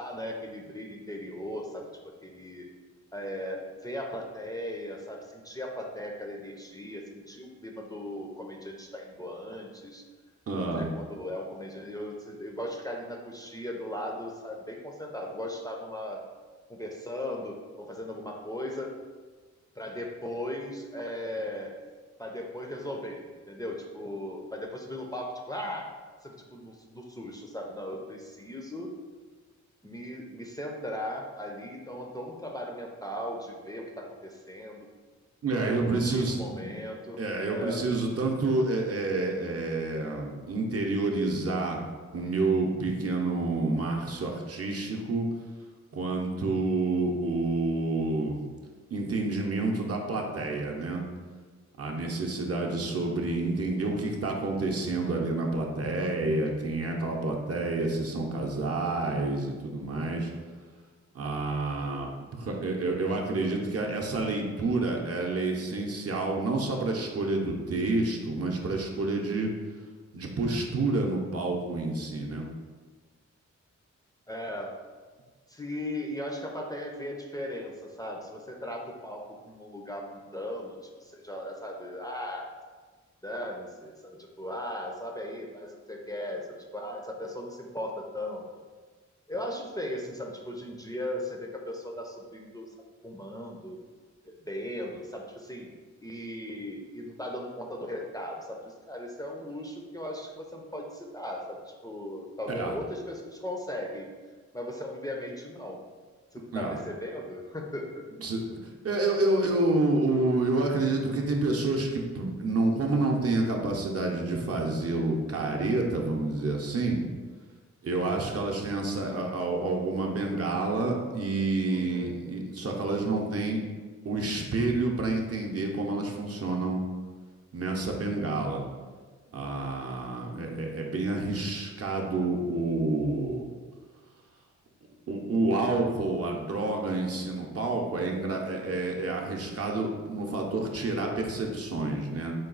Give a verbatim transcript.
né, aquele brilho interior, sabe, tipo aquele é, ver a plateia, sabe, sentir a plateia, aquela energia, sentir o clima do comediante estar indo antes, né, Ah, quando é o comediante, eu, eu gosto de ficar ali na coxia do lado, sabe, bem concentrado, eu gosto de estar numa, conversando ou fazendo alguma coisa para depois é, para depois resolver, entendeu? Tipo, para depois subir no palco, tipo, ah, sabe, tipo, no, no susto, sabe? Não, eu preciso me, me centrar ali, então eu dou um trabalho mental de ver o que está acontecendo, é, eu é, curtir o preciso, momento. é, eu É, preciso tanto é, é, é, interiorizar o meu pequeno março artístico, quanto o entendimento da plateia, né? A necessidade sobre entender o que está acontecendo ali na plateia, quem é aquela plateia, se são casais e tudo mais. Ah, eu, eu acredito que essa leitura ela é essencial não só para a escolha do texto, mas para a escolha de, de postura no palco em si, né? é, se, e eu acho que a plateia vê a diferença, sabe? Se você trata o palco como um lugar mundano, tipo, você já sabe, ah, dane-se, sabe? Tipo, ah, sabe aí, faz o que você quer, sabe? Tipo, ah, essa pessoa não se importa tanto. Eu acho feio, assim, sabe? Tipo, hoje em dia você vê que a pessoa tá subindo, sabe, fumando, bebendo, sabe? Tipo assim, e, e não tá dando conta do recado, sabe? Isso, cara, isso é um luxo que eu acho que você não pode se dar, sabe? Tipo, talvez outras É, pessoas conseguem, mas você obviamente não. Você não tá é. percebendo? É, Eu, eu, eu, eu acredito que tem pessoas que, não, como não têm a capacidade de fazê-lo careta, vamos dizer assim, eu acho que elas têm essa, a- a- alguma bengala e, e- só que elas não têm o espelho para entender como elas funcionam nessa bengala. Ah, é, é- é bem arriscado o, o, o álcool, a droga em si no palco é, engra- é- é- é arriscado no fator tirar percepções, né?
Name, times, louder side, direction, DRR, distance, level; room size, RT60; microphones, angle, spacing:
voice 1, 0.0-1.9 2.2-2.7 3.1-10.0 10.7-16.2 16.7-18.9 19.8-21.8 22.2-25.9 26.2-28.9 29.8-34.9 35.8-37.2 37.5-37.8 74.3-74.8 75.5-82.5 83.2-88.4 89.3-92.7 93.0-93.8 94.2-95.8 96.0-104.1 104.5-105.8 106.3-108.0 121.7-122.5, left 1 dB, 15° left, 0 dB, 0.4 m, -37 dB
voice 2, 10.5-10.9 35.4-36.7 37.2-41.9 42.1-45.3 45.9-48.4 48.9-51.0 51.8-60.3 61.1-69.5 70.1-72.5 102.5-102.8 106.5-106.8 108.2-117.0 117.8-123.6 124.0-126.8 127.5-128.6 129.3-133.5 135.1-142.3, right 2 dB, 55° right, 0 dB, 0.6 m, -29 dB
3.9 x 2.3 x 3.8 m, 1.4 s
cardioid pair, 70°, 30 cm